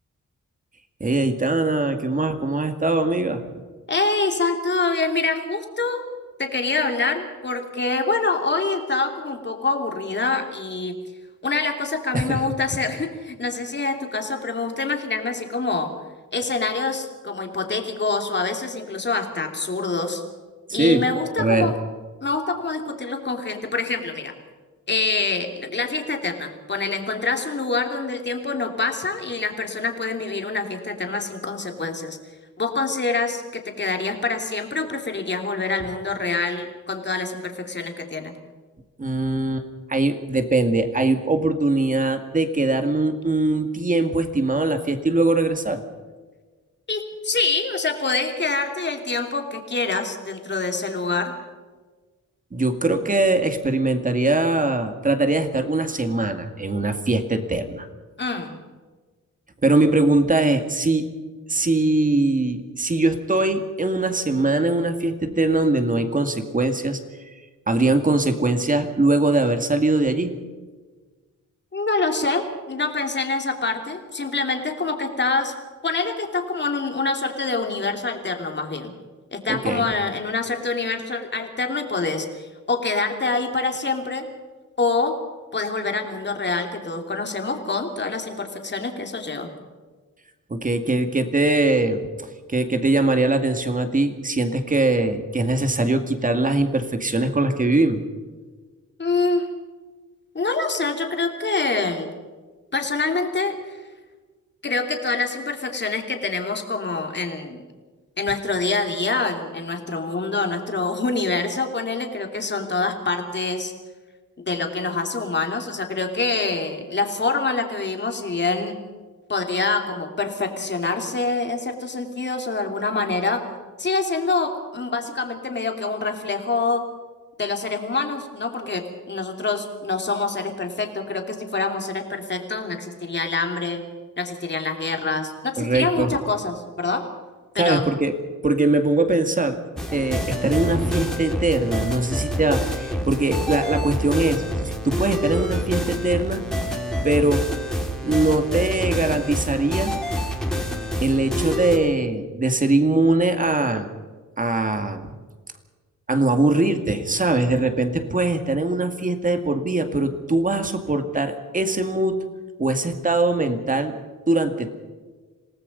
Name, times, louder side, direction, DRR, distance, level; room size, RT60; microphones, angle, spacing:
voice 1, 1.0-3.4 12.1-12.5 20.7-21.0 21.4-21.7 39.0-45.8 52.5-57.9 59.6-61.1 61.5-67.0 67.7-70.4 79.5-79.9 90.5-92.0 92.5-98.0 135.6-136.1 137.6-138.1 138.4-139.6 139.9-146.4 147.0-147.4 148.0-149.9 151.0-153.9 154.4-155.1 156.1-162.2 162.6-164.0 164.3-164.8, right 2 dB, 25° right, 7 dB, 2.2 m, -21 dB
voice 2, 3.9-6.1 6.4-10.9 11.4-15.9 16.3-20.2 20.7-21.7 22.2-24.3 24.9-32.2 32.6-38.3 46.9-51.3 58.2-58.6 71.7-75.5 75.8-78.9 79.3-84.2 84.8-85.2 85.5-89.5 99.0-99.5 100.3-102.1 102.7-103.8 104.6-107.6 108.2-113.7 114.5-118.7 119.3-123.4 123.8-126.8 127.4-133.8 134.2-137.0 137.5-137.8, left 3 dB, 35° left, 4 dB, 3.0 m, -25 dB
sound 1, 139.8-151.8, equal, ahead, 2.9 m, -27 dB
27.0 x 18.5 x 5.5 m, 1.4 s
wide cardioid pair, 135°, 32 cm